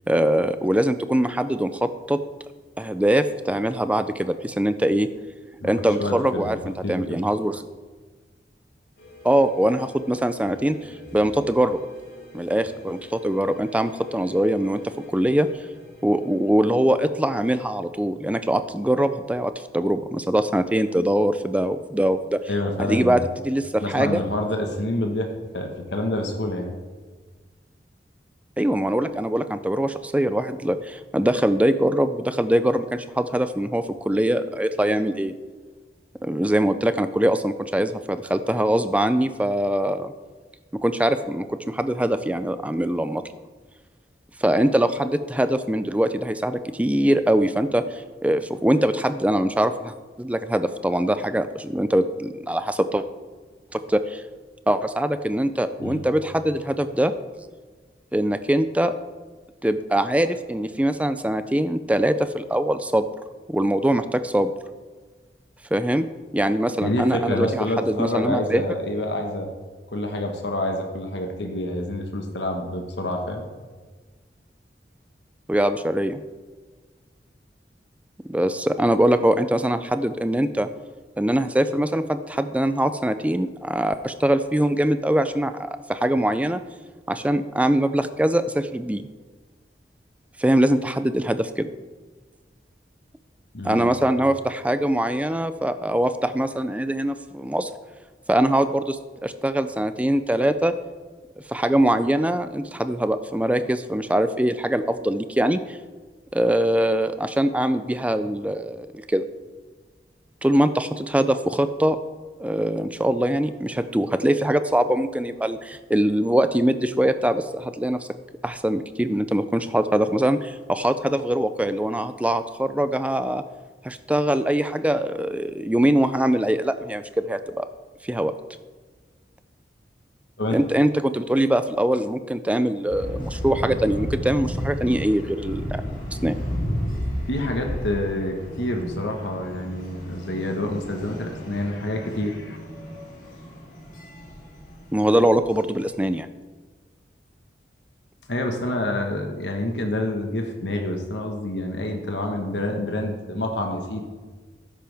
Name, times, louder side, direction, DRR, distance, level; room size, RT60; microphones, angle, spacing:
voice 1, 0.1-2.2 2.8-5.1 5.6-7.6 9.2-10.8 11.1-11.8 12.3-14.8 15.1-15.5 16.0-22.4 22.8-24.2 28.6-35.3 36.2-40.1 40.8-43.2 44.4-53.1 53.7-54.2 54.7-57.1 58.1-58.9 59.6-63.1 63.5-64.5 65.7-66.1 66.3-68.6 75.5-76.2 78.3-80.7 81.2-86.6 87.1-89.0 90.4-91.7 93.6-97.7 98.3-100.7 101.5-105.8 106.3-109.2 110.4-112.0 112.4-118.1 118.4-123.4 123.8-127.7 128.0-128.3 130.5-136.0 136.2-136.4 144.9-146.3, right 1 dB, 10° right, 11 dB, 0.4 m, -22 dB
voice 2, 6.0-6.5 6.8-7.2 22.5-23.3 23.8-26.7 55.8-56.0 66.8-69.5 69.9-73.4 93.5-93.9 130.4-130.5 137.3-142.6 148.3-154.0, left 1 dB, 85° left, 3 dB, 1.5 m, -27 dB
sound 1, 9.0-16.6, left 1 dB, 70° left, 4.2 m, -47 dB
sound 2, 132.9-146.2, equal, 45° left, 3.1 m, -33 dB
12.5 x 10.5 x 3.5 m, 1.4 s
head